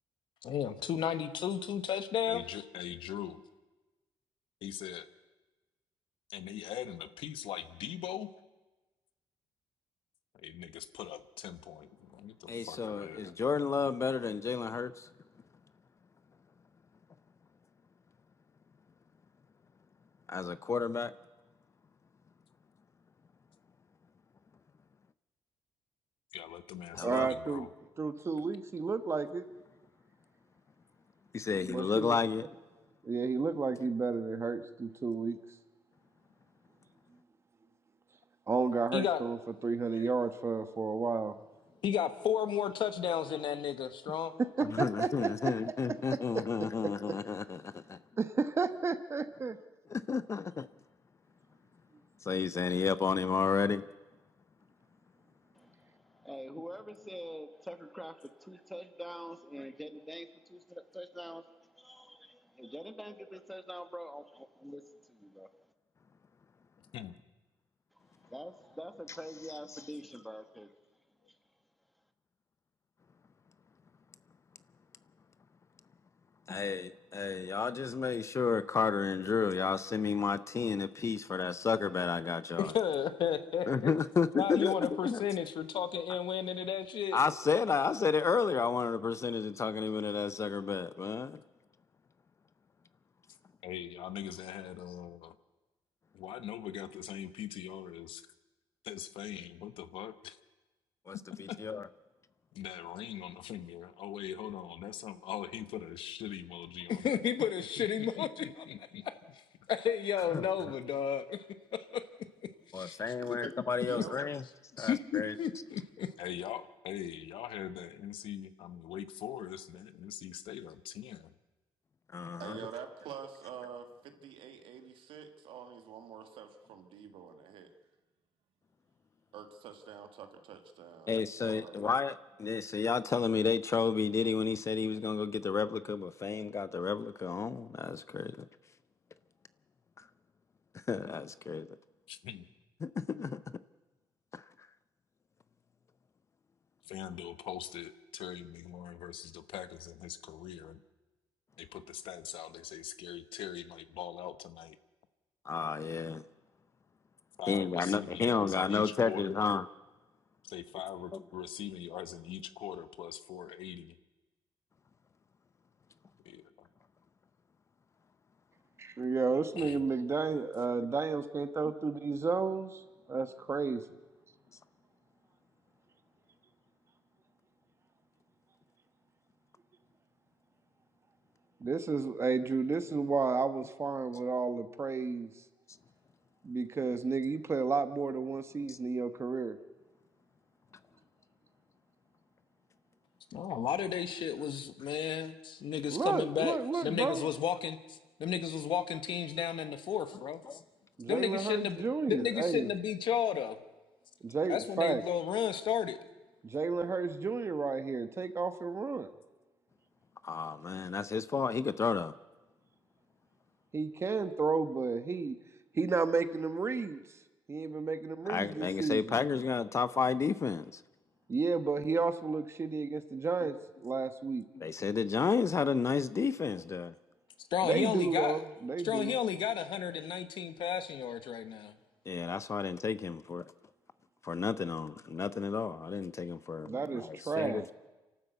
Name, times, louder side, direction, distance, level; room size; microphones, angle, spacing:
voice 1, 0.4-2.4 38.9-39.2 41.8-44.3 82.6-83.9 84.3-87.2 107.0-108.4 109.7-111.4 111.9-112.0 112.7-113.0 113.3-113.4 114.8-116.1 193.3-200.6 201.1-201.8 202.1-203.6 204.5-206.0 227.5-228.4 228.8-231.7, left 9 dB, 65° left, 1.3 m, -33 dB
voice 2, 2.3-3.4 4.6-5.1 6.3-8.3 10.3-13.3 26.3-27.7 66.9-67.2 93.6-95.3 96.1-98.3 98.8-100.4 101.5-101.6 102.5-107.1 107.6-109.0 116.2-121.3 142.1-142.5 146.8-150.8 151.6-154.8 157.4-159.5 160.4-164.0 166.2-166.7 169.6-169.8, left 11 dB, 85° left, 1.0 m, -42 dB
voice 3, 12.5-15.1 20.3-21.1 26.9-27.3 31.3-32.5 44.6-48.0 49.9-50.7 52.2-53.9 76.5-82.7 83.7-85.2 87.1-91.4 101.1-101.2 101.6-101.9 110.3-110.5 112.7-114.4 114.8-115.4 122.1-122.6 131.1-138.5 140.9-141.7 142.8-143.4 144.3-144.4 155.5-156.2 157.5-159.6 188.7-188.8 200.5-200.6 210.2-212.1 218.3-220.8 224.5-226.9 232.1-233.4 234.2-237.7, left 5 dB, 35° left, 0.6 m, -32 dB
voice 4, 27.0-27.7 28.0-29.5 31.7-32.2 33.0-35.4 38.5-39.4 39.6-41.3 44.4-45.5 45.9-47.2 48.2-49.6 168.8-172.8 173.1-173.8 181.6-185.3 186.4-189.6 195.9-197.3 201.0-202.7 204.2-205.0 206.4-209.1 213.7-215.3 215.7-217.0 217.5-219.2 221.3-223.6 223.8-224.4 227.6-229.1 236.6-237.7, right 4 dB, 30° right, 1.2 m, -32 dB
voice 5, 55.5-65.5 68.2-70.7, equal, ahead, 1.5 m, -46 dB
voice 6, 113.9-114.2 122.4-127.7 129.3-131.7, right 8 dB, 90° right, 1.9 m, -47 dB
27.5 x 12.5 x 8.1 m
cardioid pair, 110°, 9 cm